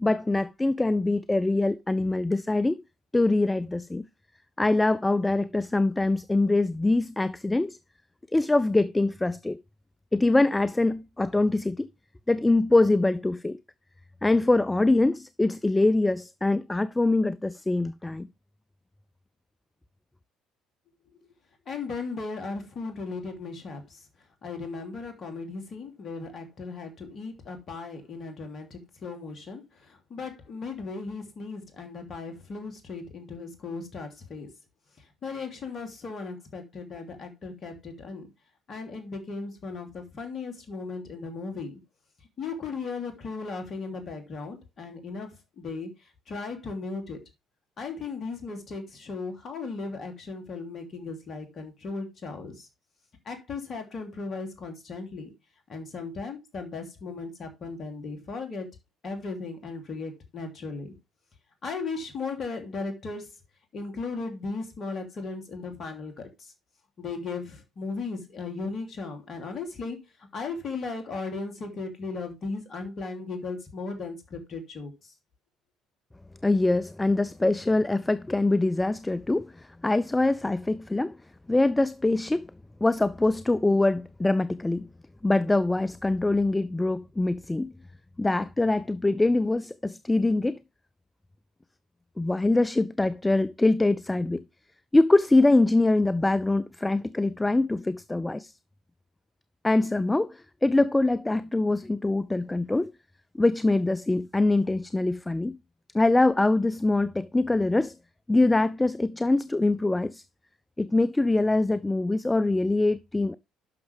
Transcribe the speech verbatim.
but nothing can beat a real animal deciding to rewrite the scene. I love how directors sometimes embrace these accidents instead of getting frustrated. It even adds an authenticity that impossible to fake. And for audience, it's hilarious and heartwarming at the same time. And then there are food related mishaps. I remember a comedy scene where the actor had to eat a pie in a dramatic slow motion, but midway he sneezed and the pie flew straight into his co star's face. The reaction was so unexpected that the actor kept it in, and it became one of the funniest moments in the movie. You could hear the crew laughing in the background, and enough they tried to mute it. I think these mistakes show how live action filmmaking is like controlled chaos. Actors have to improvise constantly, and sometimes the best moments happen when they forget everything and react naturally. I wish more di- directors included these small accidents in the final cuts. They give movies a unique charm, and honestly, I feel like audience secretly love these unplanned giggles more than scripted jokes. Uh, yes, and the special effect can be disaster too. I saw a sci-fi film where the spaceship was supposed to over dramatically, but the wires controlling it broke mid-scene. The actor had to pretend he was steering it while the ship tilted tilted sideways. You could see the engineer in the background frantically trying to fix the wires. And somehow it looked like the actor was in total control, which made the scene unintentionally funny. I love how the small technical errors give the actors a chance to improvise. It makes you realize that movies are really a team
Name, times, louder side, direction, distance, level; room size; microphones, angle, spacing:
voice 1, 0.0-2.8 3.1-4.0 4.6-7.8 8.3-9.6 10.1-11.9 12.3-13.6 14.2-18.3 76.4-81.2 81.5-82.5 82.8-84.9 85.2-87.7 88.2-90.6 92.2-94.4 94.9-98.5 99.6-102.9 103.4-105.6 105.9-107.9 108.3-110.2 110.8-113.4, left 2 dB, 15° left, 0.4 m, -24 dB
voice 2, 21.7-23.8 24.4-34.5 35.2-38.3 38.7-41.7 42.4-45.3 45.6-45.9 46.3-47.2 47.8-52.7 53.3-55.3 55.7-58.7 59.0-60.9 61.6-63.2 63.7-66.3 67.0-70.0 70.3-74.9, left 4 dB, 45° left, 2.9 m, -36 dB
10.5 x 6.2 x 3.4 m
hypercardioid pair, 55°, 0 cm